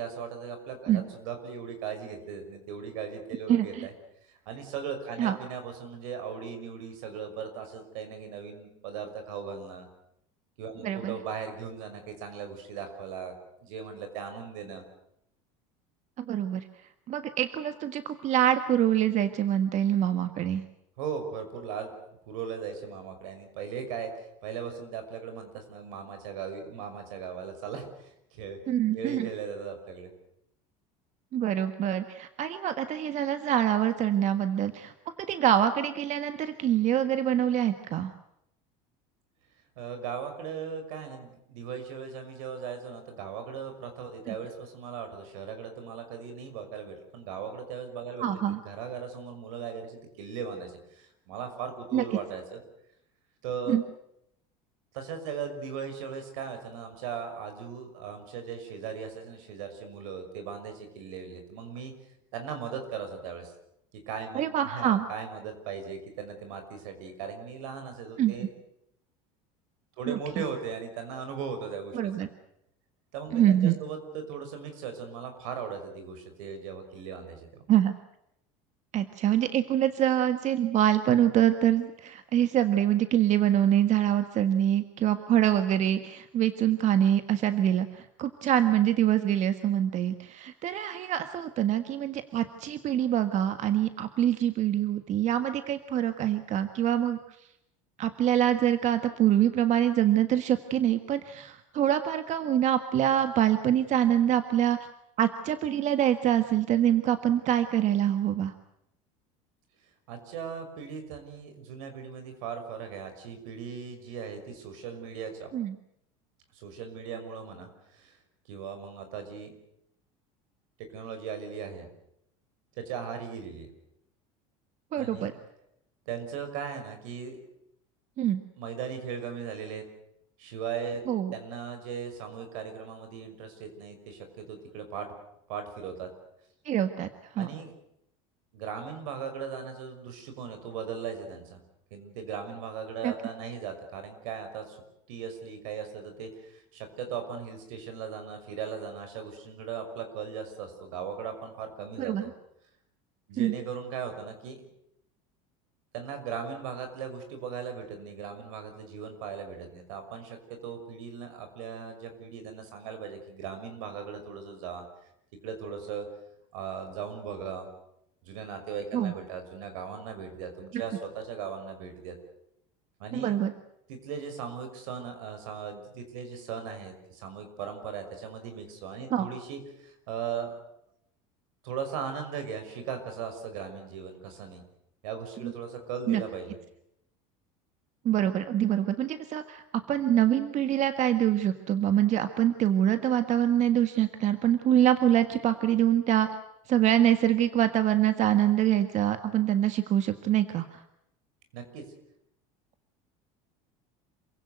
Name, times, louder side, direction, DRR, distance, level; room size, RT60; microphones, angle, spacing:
voice 1, 0.0-3.9 4.2-9.9 10.6-13.3 13.6-14.8 21.0-22.0 22.2-28.6 28.9-30.1 39.8-52.6 53.4-53.8 54.9-61.9 62.3-63.5 64.1-68.5 70.0-72.3 73.1-77.6 110.1-115.5 116.5-118.2 118.5-119.5 120.9-121.9 122.8-123.7 125.0-125.3 126.1-127.4 128.6-129.8 130.4-131.0 131.3-135.1 135.5-136.1 137.4-137.7 138.5-141.6 141.9-144.8 145.1-152.3 153.3-154.6 155.9-164.8 165.4-166.1 166.5-167.7 168.2-172.2 173.0-173.3 173.9-180.6 181.6-184.6 185.0-186.6 201.5-201.8, right 7 dB, 80° right, 7 dB, 5.9 m, -38 dB
voice 2, 3.5-3.9 5.2-5.4 10.8-11.2 16.2-16.6 17.1-20.6 28.7-29.3 31.3-34.9 35.2-38.1 44.3-44.4 48.2-48.6 51.9-52.0 53.7-53.8 64.3-65.0 68.2-68.3 70.1-70.2 71.9-72.3 73.3-73.8 77.7-77.9 78.9-97.2 98.0-104.8 105.2-108.5 115.5-115.7 124.9-125.3 128.2-128.4 131.1-131.3 136.6-137.1 137.3-137.5 143.0-143.1 152.0-152.2 153.4-153.5 168.9-169.1 173.1-173.5 179.1-179.3 185.4-185.5 186.1-186.2 188.0-189.6 189.9-196.3 196.7-200.8, right 11 dB, 45° right, 10 dB, 1.5 m, -25 dB
27.5 x 16.5 x 9.4 m, 0.79 s
supercardioid pair, 115°, 17 cm